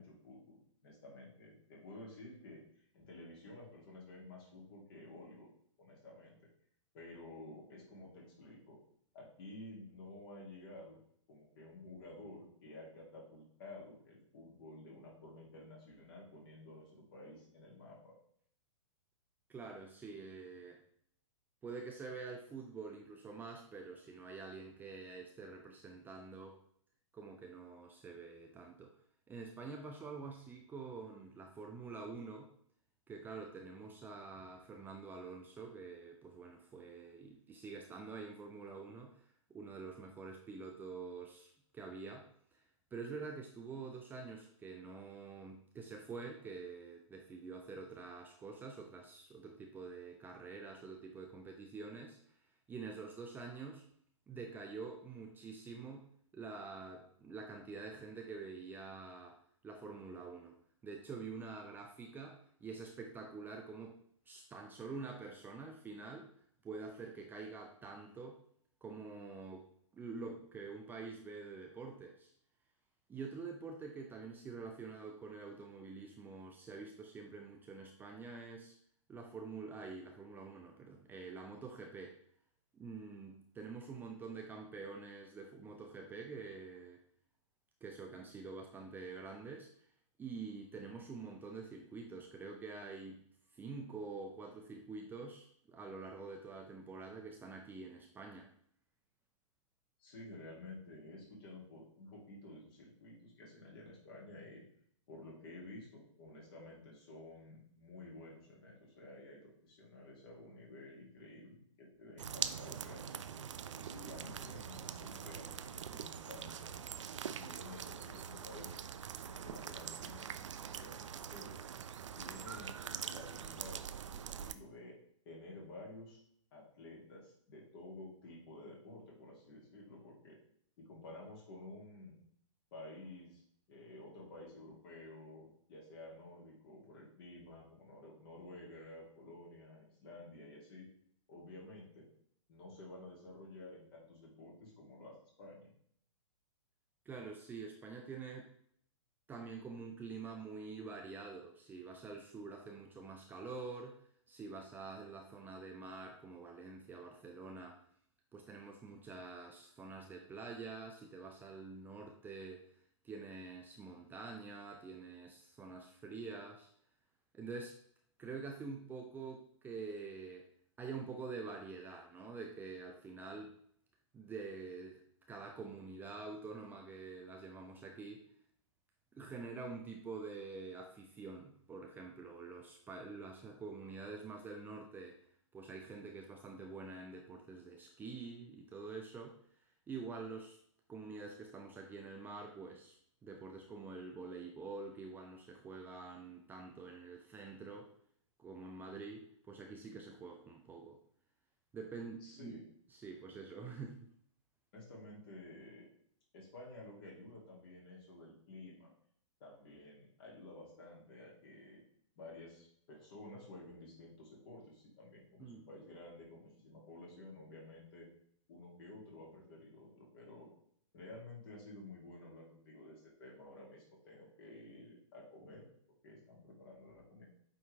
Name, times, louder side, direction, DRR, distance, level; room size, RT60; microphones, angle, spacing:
voice 1, 0.0-2.6 2.9-5.5 5.8-6.4 6.9-8.8 9.1-11.0 11.3-18.1 100.0-104.6 105.1-113.4 113.7-116.8 117.4-118.8 119.3-120.4 120.7-121.6 122.1-124.9 125.2-126.2 126.5-130.4 130.8-132.2 132.7-133.4 133.7-140.9 141.3-142.1 142.5-145.7 202.2-202.6 204.7-205.9 206.3-208.9 209.4-211.8 212.2-218.1 218.5-220.5 220.9-225.6 226.0-227.2, left 2 dB, 45° left, -3 dB, 2.8 m, -52 dB
voice 2, 19.5-20.8 21.6-26.6 27.1-29.0 29.3-32.5 33.1-42.6 42.9-52.4 52.7-53.9 54.3-59.4 59.6-60.6 60.8-64.0 64.3-66.3 66.6-68.4 68.8-69.7 69.9-72.3 73.1-78.8 79.1-82.2 82.7-87.0 87.8-89.7 90.2-93.3 93.5-98.5 147.1-148.5 149.3-154.0 154.3-157.8 158.3-166.7 167.3-167.8 168.2-170.5 170.8-173.6 174.1-178.3 179.1-185.2 185.5-189.4 189.9-190.6 190.9-193.0 193.2-197.9 198.4-201.0 201.7-202.5 202.9-204.1 215.4-215.7, right 4 dB, 10° right, 2 dB, 0.6 m, -47 dB
sound 1, 112.2-124.5, right 8 dB, 65° right, 0.5 m, -44 dB
8.5 x 3.9 x 3.4 m, 0.64 s
figure-of-eight pair, 115°, 17 cm